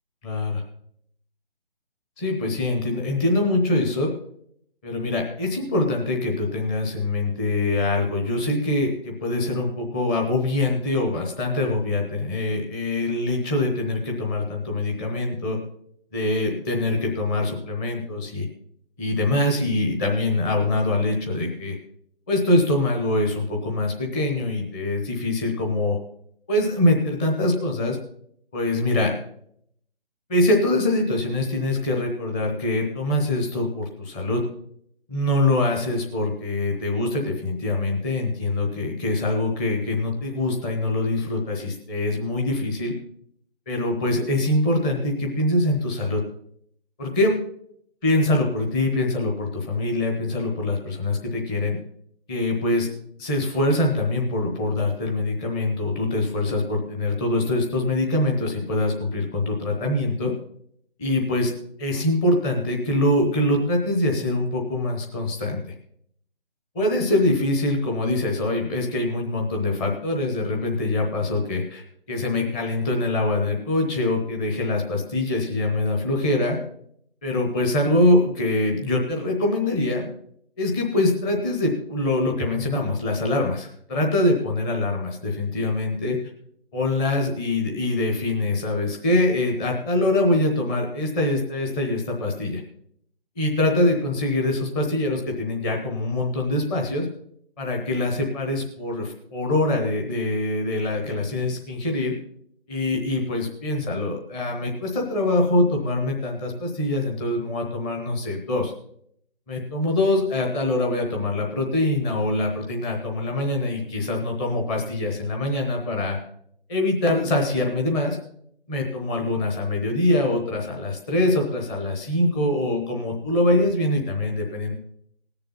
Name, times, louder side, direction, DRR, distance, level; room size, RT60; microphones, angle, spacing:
voice 1, 0.2-0.6 2.2-4.1 4.8-15.6 16.1-18.5 19.0-21.8 22.3-26.0 26.5-28.0 28.5-29.1 30.3-34.4 35.1-42.9 43.7-46.2 47.0-47.3 48.0-51.8 52.3-52.9 53.2-60.3 61.0-61.5 61.8-65.6 66.7-71.8 72.1-76.6 77.2-80.1 80.6-86.2 86.7-92.6 93.4-97.1 97.6-102.1 102.7-108.7 109.5-116.2 116.7-118.2 118.7-124.7, left 2 dB, 10° left, 1 dB, 0.8 m, -24 dB
18.5 x 6.8 x 5.4 m, 0.67 s
figure-of-eight pair, 155°, 31 cm